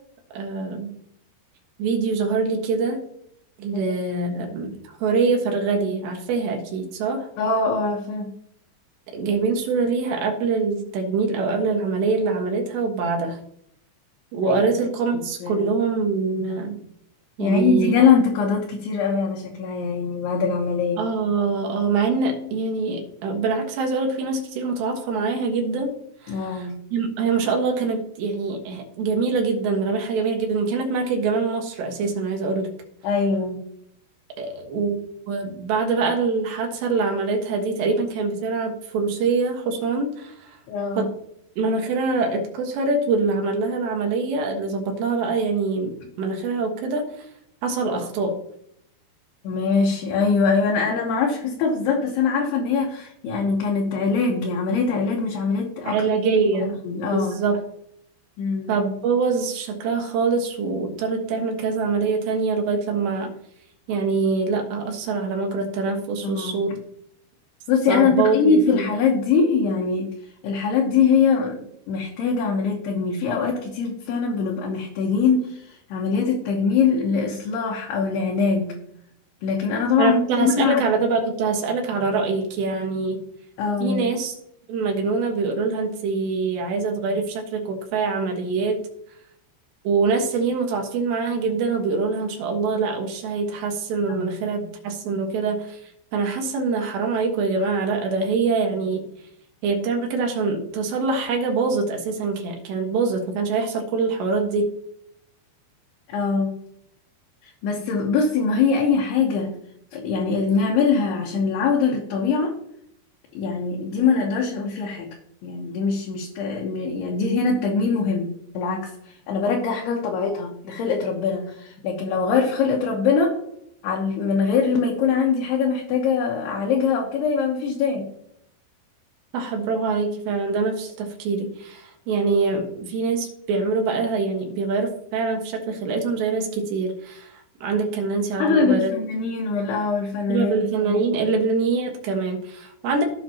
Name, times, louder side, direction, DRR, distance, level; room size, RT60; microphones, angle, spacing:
voice 1, 0.3-0.9 1.8-3.0 3.6-7.3 9.1-13.4 14.3-16.8 17.4-17.9 21.0-32.7 34.4-40.6 41.0-41.1 41.6-47.3 47.6-48.4 55.9-56.7 57.1-57.6 58.7-63.4 63.9-66.8 67.9-68.9 80.0-83.2 83.8-84.3 84.7-88.8 89.9-99.0 99.6-104.7 129.3-138.9 140.3-143.0, right 4 dB, 75° right, 2 dB, 3.6 m, -24 dB
voice 2, 7.4-8.3 14.4-14.6 15.4-15.7 16.4-16.6 17.4-21.0 26.3-26.8 33.0-33.6 40.7-41.1 49.4-56.0 56.5-57.4 58.4-58.8 66.2-66.7 67.7-70.1 70.4-78.7 79.4-80.8 83.6-84.1 106.1-106.6 107.4-109.5 109.9-112.6 113.3-115.1 115.4-118.3 118.5-123.3 123.8-128.1 138.4-141.0, left 5 dB, 70° left, -1 dB, 3.0 m, -22 dB
16.0 x 5.9 x 2.9 m, 0.73 s
omnidirectional pair, 5.2 m